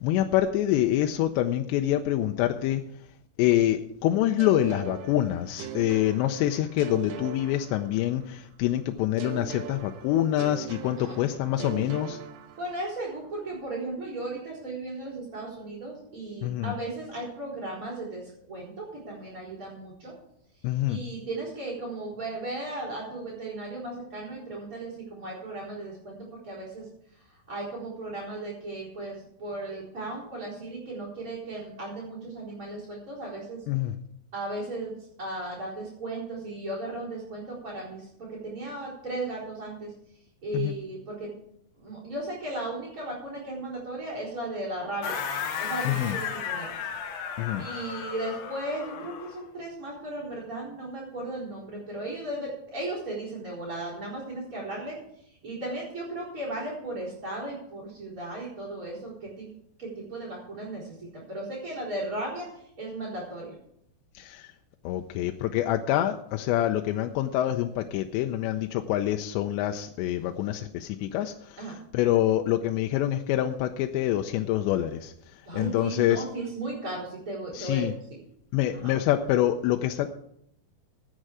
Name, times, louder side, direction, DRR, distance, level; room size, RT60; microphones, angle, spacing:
voice 1, 0.0-2.8 3.4-12.2 16.4-16.7 20.6-21.0 33.7-34.0 40.5-40.7 45.9-46.2 47.4-47.6 64.2-64.5 64.9-71.6 71.9-75.1 75.5-76.2 77.5-77.9 78.5-80.1, left 13 dB, 90° left, 5 dB, 2.9 m, -26 dB
sound 1, 4.4-8.3 9.2-13.0, right 7 dB, 80° right, 3.1 m, -40 dB
voice 2, 12.6-20.1 20.9-26.9 27.5-33.6 34.3-39.9 40.4-41.3 41.8-45.2 45.6-46.7 47.6-54.9 55.4-59.5 59.8-62.5 62.8-63.5 71.6-71.8 75.4-77.9 78.7-78.9, right 2 dB, 20° right, -9 dB, 4.2 m, -36 dB
sound 2, 45.0-49.4, left 7 dB, 65° left, 2.6 m, -34 dB
17.5 x 7.6 x 4.9 m, 0.73 s
omnidirectional pair, 5.0 m